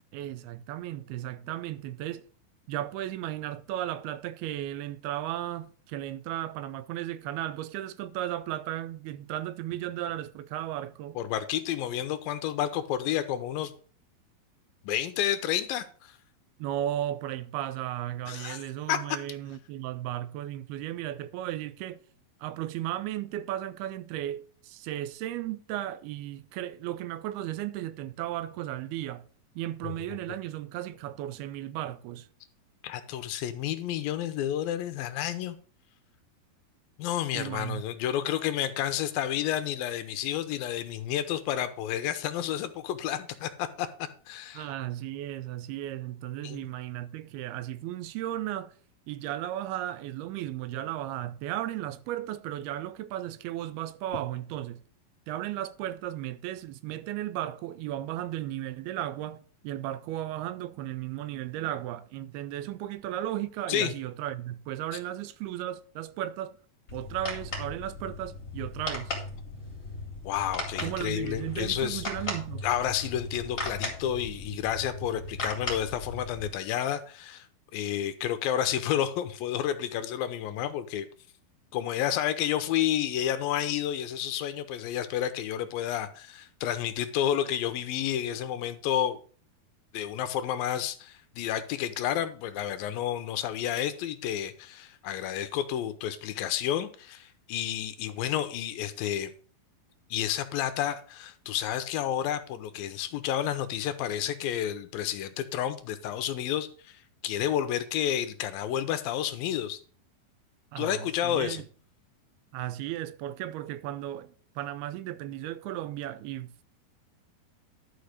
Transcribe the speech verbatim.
Exactamente, exactamente. Entonces, ya puedes imaginar toda la plata que le entraba, que le entra a Panamá con ese canal. ¿Vos qué haces con toda esa plata entrándote un millón de dólares por cada barco? Por barquito y moviendo cuántos barcos por día, como unos veinte treinta. No, por ahí pasa, Gabriel, eso mueve muchos más barcos. Inclusive, mira, te puedo decir que aproximadamente pasan casi entre sesenta y, cre- lo que me acuerdo, sesenta y setenta barcos al día. Y en promedio en el año son casi catorce mil barcos. Catorce mil millones de dólares al año. No, mi hermano, Imagínate. yo yo no creo que me alcance esta vida, ni la de mis hijos, ni la de mis nietos para poder gastarnos ese poco de plata. Así es, así es. Entonces, imagínate que así funciona y ya la bajada es lo mismo. Ya la bajada te abren las puertas, pero ya lo que pasa es que vos vas para abajo. Entonces, te abren las puertas, metes, meten el barco y van bajando el nivel del agua y el barco va bajando con el mismo nivel del agua. ¿Entendés un poquito la lógica? Y así Sí, otra vez. Después abren las esclusas, las puertas, otra vez, abren las puertas y otra vez. wow, qué ¿Cómo lo increíble. entendiste Eso el es, funcionamiento? ahora sí lo entiendo clarito y, y gracias por explicármelo de esta forma tan detallada. Eh, creo que ahora sí puedo, puedo replicárselo a mi mamá porque como ella sabe que yo fui y ella no ha ido y ese es su sueño, pues ella espera que yo le pueda transmitir todo lo que yo viví en ese momento de una forma más didáctica y clara. Pues la verdad no, no sabía esto y te agradezco tu, tu explicación. Y, y bueno, y este, y esa plata, tú sabes que ahora, por lo que he escuchado en las noticias, parece que el presidente Trump de Estados Unidos quiere volver que el Canadá vuelva a Estados Unidos. ¿Tú has escuchado Así eso? es. Así es, ¿por qué? Porque cuando Panamá se independizó de Colombia y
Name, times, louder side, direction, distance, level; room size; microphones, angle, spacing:
voice 1, 0.1-2.2 2.7-11.2 16.6-22.0 22.4-29.2 29.6-32.3 37.3-37.8 44.5-48.7 49.1-54.8 55.3-66.6 66.9-69.1 70.8-72.7 110.7-111.7 112.5-116.6, right 13 dB, 90° right, 2.6 m, -35 dB
voice 2, 11.2-13.7 14.8-16.2 18.3-18.6 18.9-19.2 29.8-29.9 32.8-35.6 37.0-43.9 44.3-44.7 46.4-46.6 63.7-63.9 70.2-72.0 72.6-77.5 77.7-81.1 81.7-89.2 89.9-99.3 100.1-109.8 110.8-111.6, left 11 dB, 75° left, 2.4 m, -30 dB
Tactile Button Click, 66.9-76.5, left 2 dB, 20° left, 3.0 m, -37 dB
12.0 x 5.2 x 6.5 m
omnidirectional pair, 4.4 m